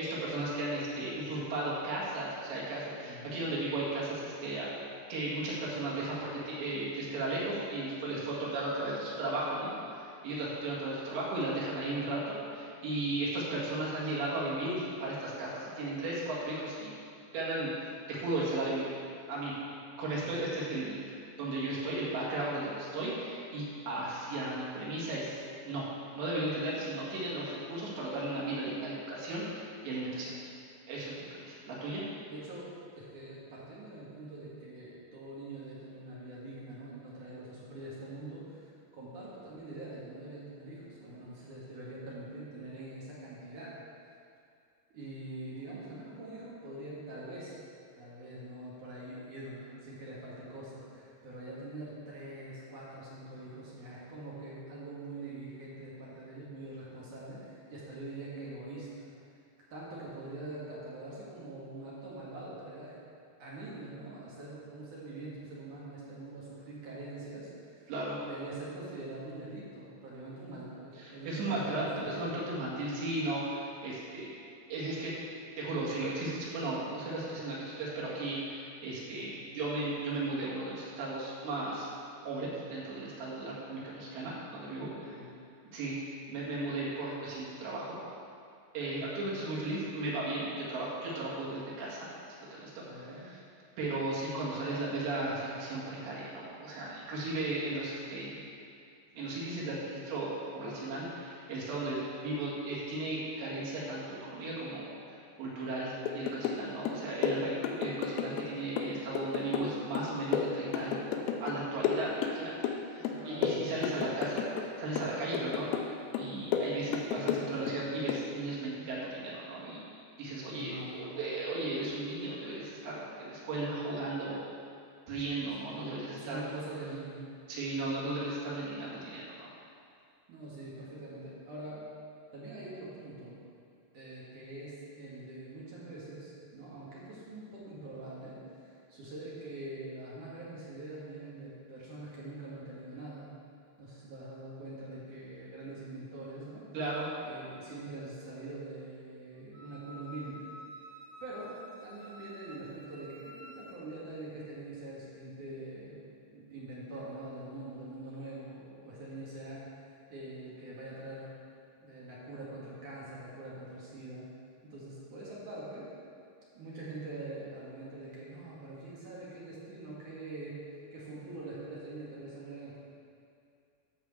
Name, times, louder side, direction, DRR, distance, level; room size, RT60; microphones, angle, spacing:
voice 1, 0.0-4.7 5.1-16.9 17.3-17.7 18.1-18.9 19.3-19.5 20.0-25.9 26.1-30.3 30.9-32.0 67.9-68.2 71.0-74.3 74.7-75.1 75.6-81.9 82.2-85.2 85.7-85.9 86.3-88.0 88.7-92.1 92.5-93.4 93.8-98.4 99.1-119.8 120.2-124.4 125.1-126.5 127.5-129.5 146.7-147.1, right 2 dB, 75° right, -7 dB, 4.2 m, -35 dB
voice 2, 3.0-3.4 11.8-12.1 19.9-20.6 32.3-43.8 44.9-47.6 47.9-59.1 59.7-63.0 63.4-67.9 68.2-72.3 79.3-79.5 84.9-85.3 88.9-89.2 92.8-93.2 113.0-113.8 120.3-121.2 125.6-127.3 130.3-131.9 132.3-133.4 133.9-143.3 143.8-146.7 147.2-150.5 151.2-156.0 156.3-161.3 161.8-164.3 164.6-165.9 166.5-172.8, right 2 dB, 55° right, -7 dB, 2.9 m, -44 dB
sound 1, 106.1-106.6 106.9-108.5 108.8-111.6 111.8-112.8 113.0-114.7 115.0-115.9 116.1-117.8 118.1-118.3, left 7 dB, 85° left, 2.7 m, -32 dB
Wind instrument woodwind instrument, 149.5-153.8, equal, 90° right, 3.4 m, -50 dB
11.0 x 4.9 x 7.2 m, 2.4 s
omnidirectional pair, 5.1 m